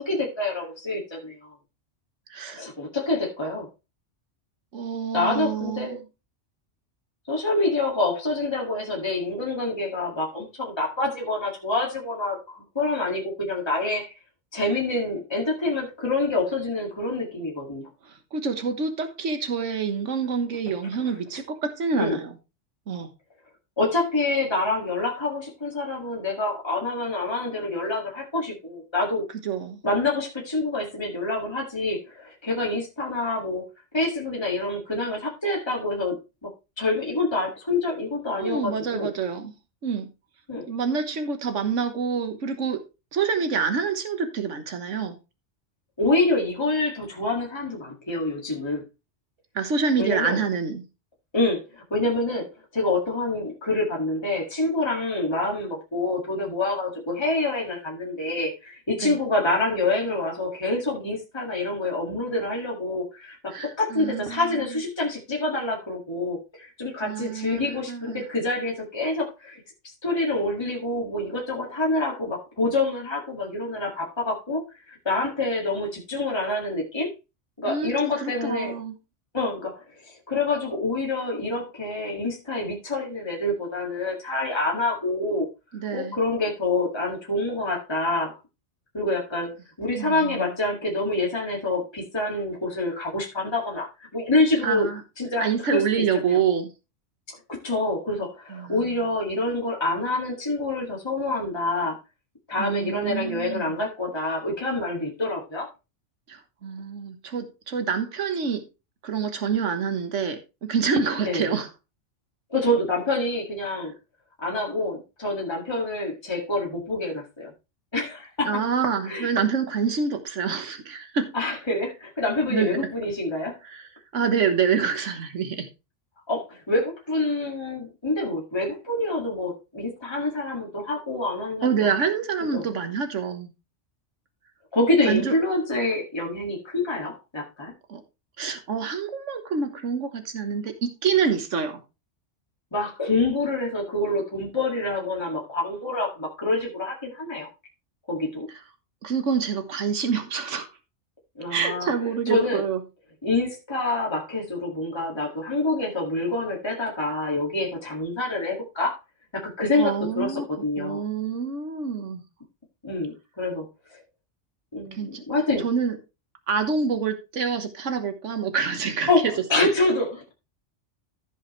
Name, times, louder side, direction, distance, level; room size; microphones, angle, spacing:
voice 1, 0.0-1.5 2.5-3.7 5.1-6.0 7.3-14.1 14.5-17.9 22.0-22.2 23.8-29.3 29.8-33.7 33.9-36.5 36.8-39.1 40.5-40.7 46.0-48.8 50.0-50.4 51.3-52.5 52.7-69.6 70.0-77.1 77.6-78.7 79.3-85.5 85.9-88.4 88.9-94.9 95.2-96.4 97.5-102.0 102.5-105.7 111.2-111.5 112.5-113.9 114.4-117.5 117.9-118.6 119.1-119.3 121.3-123.6 126.3-131.9 132.5-132.6 134.7-137.7 142.7-147.5 148.1-148.5 151.4-151.9 152.3-152.6 153.2-159.0 159.3-161.0 162.8-164.0 164.7-165.7 169.1-170.3, left 2 dB, 20° left, 2.1 m, -26 dB
voice 2, 2.3-2.6 4.7-6.0 18.1-22.3 22.9-23.1 29.4-29.8 38.4-39.5 39.8-40.1 40.7-42.8 43.1-45.2 49.5-50.8 59.0-59.2 63.5-64.8 67.0-68.2 77.7-78.9 85.7-86.2 89.9-90.4 94.6-95.0 95.4-96.7 98.5-98.8 102.6-103.7 106.3-108.6 109.0-111.7 118.5-121.3 122.5-122.7 123.6-125.7 131.6-133.5 135.0-135.3 137.9-138.0 138.4-141.8 149.0-150.7 151.5-152.8 159.8-160.4 160.8-162.2 164.9-165.2 165.6-166.0 166.5-169.7, right 6 dB, 85° right, 1.6 m, -27 dB
15.0 x 5.5 x 3.1 m
omnidirectional pair, 1.2 m